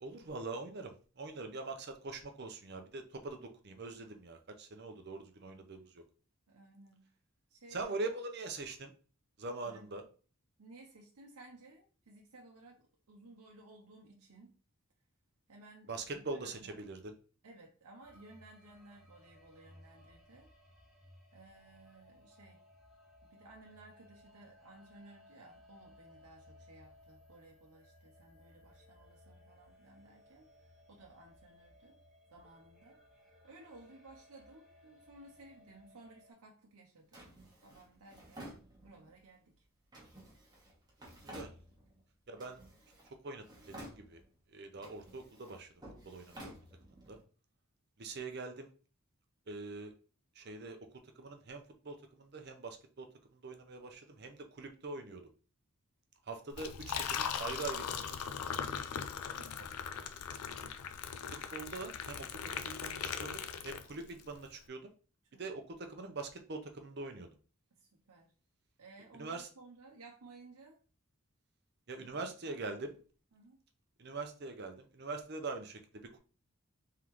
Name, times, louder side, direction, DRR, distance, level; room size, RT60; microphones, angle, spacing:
voice 1, 0.0-6.0 7.7-8.9 9.4-10.0 15.9-17.1 41.2-41.5 42.3-42.6 43.2-44.2 44.5-45.7 46.0-46.5 47.1-47.2 48.0-48.7 49.5-49.9 50.4-50.8 51.2-53.1 53.3-55.2 56.3-58.7 61.3-64.9 65.4-67.3 69.2-69.5 71.9-72.9 74.0-76.2, right 3 dB, 45° right, 6 dB, 0.6 m, -43 dB
voice 2, 6.5-7.1 7.5-7.9 9.6-10.1 10.6-14.6 15.5-16.8 17.4-20.5 21.3-22.6 23.2-30.5 30.9-32.0 32.3-33.0 33.4-39.6 59.4-59.8 63.3-63.7 65.3-65.4 67.7-68.3 68.8-70.8 72.0-72.6 73.3-73.6, right 2 dB, 90° right, 0 dB, 0.7 m, -57 dB
sound 1, 18.0-36.3, left 1 dB, ahead, 0.6 m, -62 dB
Drawer open or close, 37.1-39.2 39.9-42.0 42.4-43.2 43.4-44.4 44.8-47.2, right 1 dB, 20° right, 1.1 m, -53 dB
Liquid, 56.5-64.2, left 7 dB, 90° left, 0.4 m, -39 dB
3.7 x 3.6 x 3.0 m, 0.38 s
head